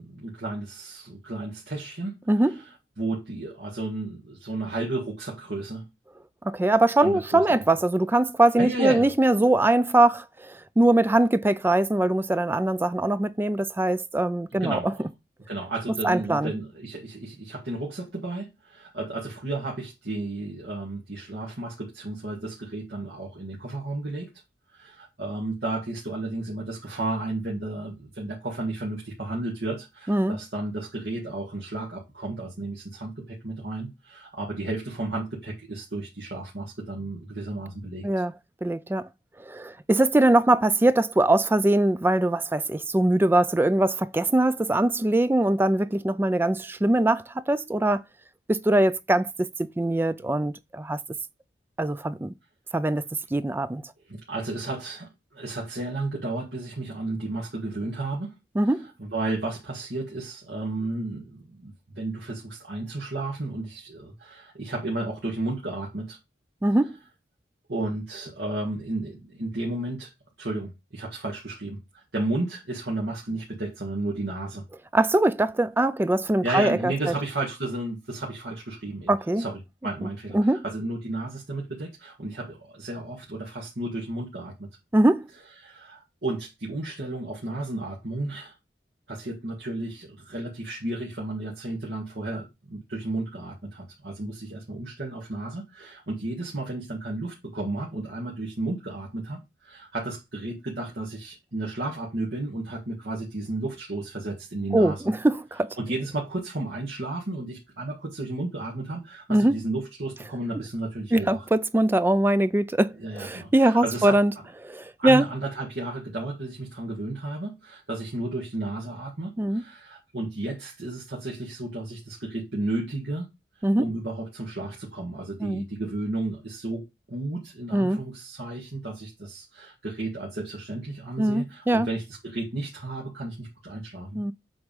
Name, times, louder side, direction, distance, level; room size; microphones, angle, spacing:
voice 1, 0.0-2.7 3.0-5.8 7.0-7.6 8.6-9.1 14.6-15.0 15.5-24.3 24.7-38.1 54.1-58.3 58.6-66.2 67.7-70.1 70.4-74.6 76.4-84.7 85.6-88.5 89.1-105.0 105.8-111.5 113.0-114.2 115.0-123.3 123.6-134.2, right 2 dB, 65° right, 1.8 m, -33 dB
voice 2, 6.4-14.8 16.0-16.5 30.1-30.4 38.0-38.3 38.6-39.1 39.5-48.0 48.5-51.0 51.8-52.3 52.7-53.9 58.6-58.9 66.6-67.0 74.9-76.9 79.1-79.5 80.0-80.1 80.3-80.6 84.9-85.3 104.7-105.8 109.3-109.6 111.1-114.3 114.6-115.2 119.4-119.6 123.6-123.8 125.4-125.6 127.7-128.0 131.2-131.9 134.1-134.3, right 1 dB, 10° right, 0.3 m, -22 dB
7.9 x 3.6 x 5.3 m
head